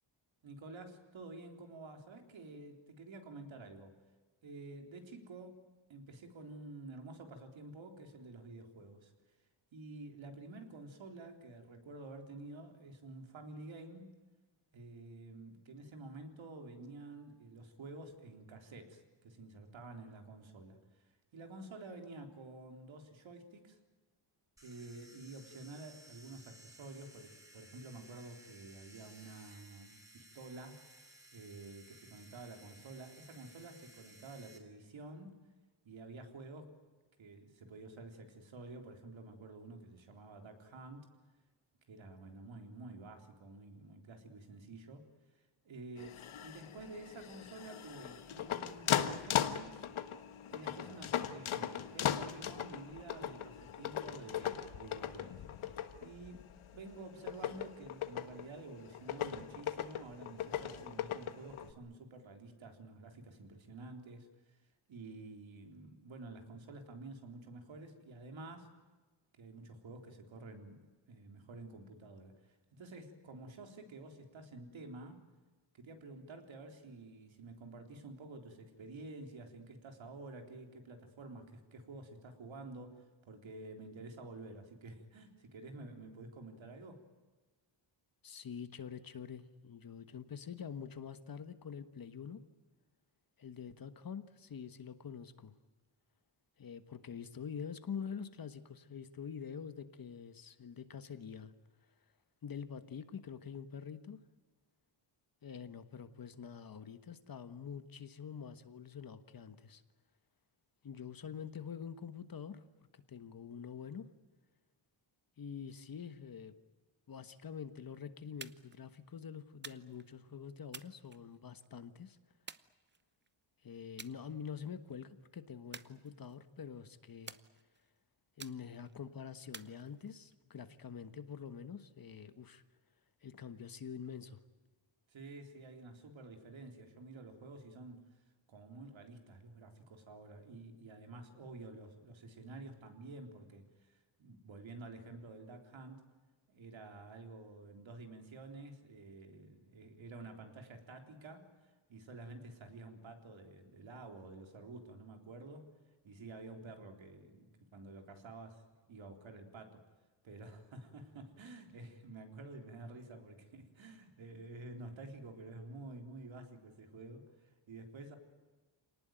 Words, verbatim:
Nicolás, ¿todo bien? ¿Cómo va? Sabes que te quería comentar algo. Eh, de chico empecé con un hermoso pasatiempo que es el de los videojuegos. Y la primer consola que recuerdo haber tenido es un Family Game, eh, que en ese momento venían eh, los juegos en cassettes que se insertaban en la consola. Y la consola venía con dos joysticks eh, y opcional algunos accesorios. Por, por ejemplo, me acuerdo que había una pistola eh, que se conectaba a la consola. Esa consola se conectaba a la televisión y había juegos que se podía usar ese accesorio. Por ejemplo, me acuerdo uno que se llamaba Duck Hunt, que era bueno, muy, muy básico, muy, muy clásico y sencillo. Eh, y después de esa consola y vengo observando que en realidad evolucionó muchísimo. Ahora necesitas unos juegos que son súper realistas, unas gráficas impresionantes. Y bueno, las consolas también son mucho mejores. Y además que hay muchos juegos que se corren eh, mejor en computadora. Entonces, como yo sé que vos estás en tema, quería preguntarte a ver si, si me compartís un poco tus experiencias, en qué estás ahora, qué, qué plataformas, qué, qué juegos estás jugando, porque me interesa volver, así que si querés me, me podés comentar algo. Sí, chévere, chévere. Yo, yo empecé ya mucho más tarde con el Play Uno. El de Duck Hunt, sí, sí lo conozco. Eh, porque he visto videos, es como uno de los clásicos. He visto videos de que es el de cacería del batico y creo que hay un perrito. Eh, no, pero pues nada, ahorita está muchísimo más evolucionado que antes. Yo usualmente juego en computador porque tengo uno bueno. Y sí, eh, básicamente los requerimientos gráficos de, los, de muchos juegos de ahora son bastantes. Eh, no, a mí no se me cuelga porque tengo el computador, pero es que en la comparación de antes, gráficamente por lo menos, eh, uf, el cambio ha sido inmenso. Sí, sí, hay una súper diferencia. Yo miro los juegos y son como muy realistas los gráficos ahora. Y, y además, obvio, los, los escenarios también, porque volviendo al ejemplo del Duck Hunt, era algo en dos dimensiones, eh, era una pantalla estática y solamente salía un pato de, del agua o de los arbustos, no me acuerdo. Y sí, había un perro que, que cuando lo cazabas iba a buscar el pato. Pero eh, me acuerdo y me da risa porque eh, es nostálgico, pero es muy, muy básico ese juego. Y después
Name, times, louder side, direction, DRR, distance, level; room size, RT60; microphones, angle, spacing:
voice 1, 0.4-4.0 4.4-5.6 5.9-9.1 9.7-14.1 14.7-23.8 24.6-30.9 31.3-35.4 35.8-36.8 37.2-41.1 41.9-49.8 50.5-64.6 64.9-68.8 69.4-75.3 75.7-87.0 135.1-138.1 138.5-146.0 146.5-155.7 156.0-157.5 157.7-158.6 158.9-159.8 160.2-168.1, right 2 dB, 65° right, 4 dB, 3.9 m, -50 dB
sound 1, 24.6-34.6, right 1 dB, 5° right, 5.4 m, -59 dB
sound 2, 46.0-61.7, left 10 dB, 70° left, 1.6 m, -38 dB
voice 2, 88.2-92.4 93.4-95.5 96.6-101.5 102.4-104.2 105.4-109.8 110.8-112.6 112.9-114.1 115.4-116.5 117.1-122.2 123.6-127.4 128.4-132.6 133.2-134.4, left 7 dB, 45° left, 11 dB, 1.4 m, -46 dB
sound 3, 118.4-118.8 119.6-120.1 120.7-121.7 122.5-123.3 124.0-124.2 124.6-124.9 125.7-126.5 127.3-127.9 128.4-128.9 129.5-130.3, right 5 dB, 20° right, 0.7 m, -51 dB
27.5 x 19.0 x 9.2 m, 1.3 s
wide cardioid pair, 150°, 50 cm